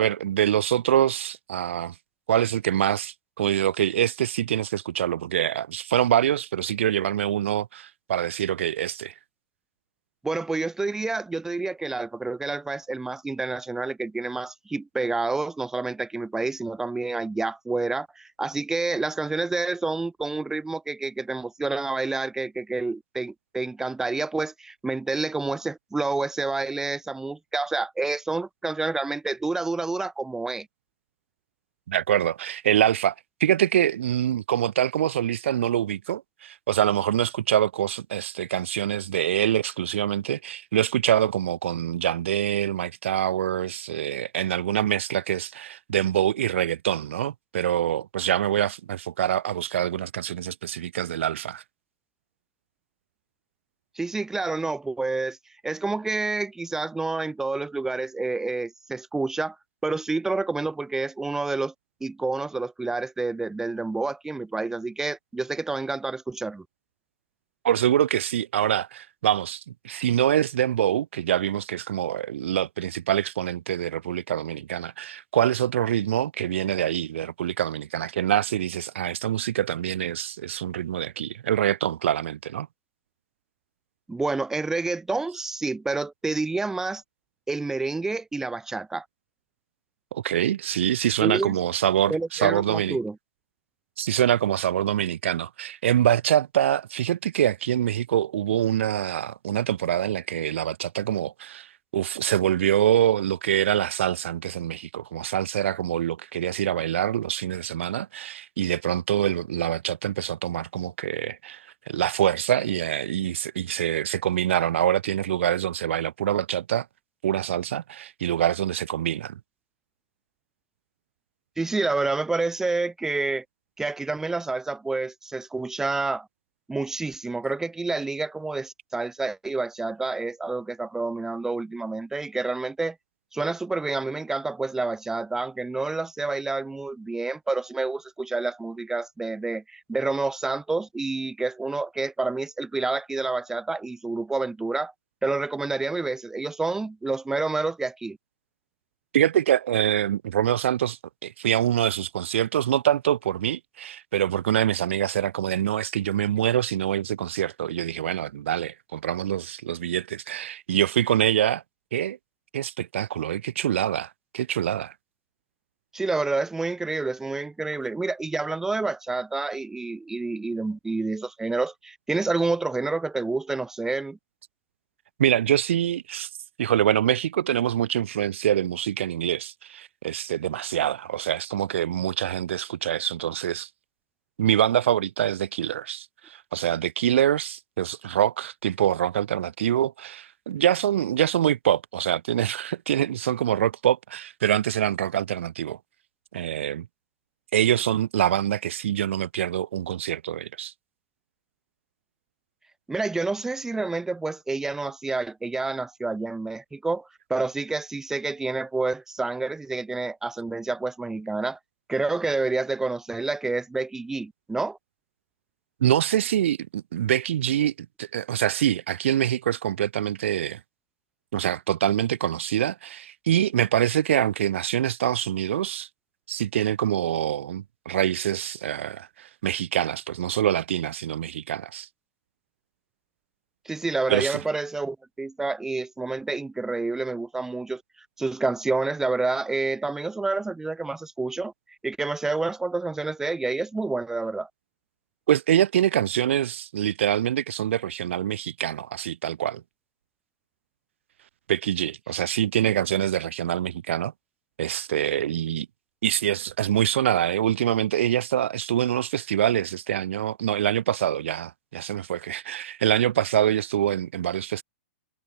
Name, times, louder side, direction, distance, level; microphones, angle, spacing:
voice 1, 0.0-1.9 2.3-9.1 31.9-33.1 33.4-51.6 67.6-82.7 90.1-93.0 94.0-116.8 117.2-119.4 149.1-161.6 161.9-162.2 162.5-164.9 175.2-176.3 176.6-183.7 184.4-195.8 196.3-196.9 197.5-200.7 215.8-220.6 221.3-225.9 226.3-231.9 234.1-234.4 245.3-249.6 251.5-254.1 254.6-255.7 256.0-264.6, right 10 dB, 70° right, 6.8 m, -25 dB
voice 2, 10.2-30.7 53.9-55.4 55.6-59.6 59.8-61.7 62.0-66.6 84.1-87.0 87.5-89.0 91.2-91.6 92.1-93.2 121.6-123.4 123.8-126.3 126.7-133.0 133.3-144.9 145.2-148.2 165.9-174.2 202.9-211.6 211.9-214.8 233.6-237.8 238.2-241.5 241.8-244.5, right 3 dB, 5° right, 8.0 m, -28 dB
hypercardioid pair, 145°, 7 cm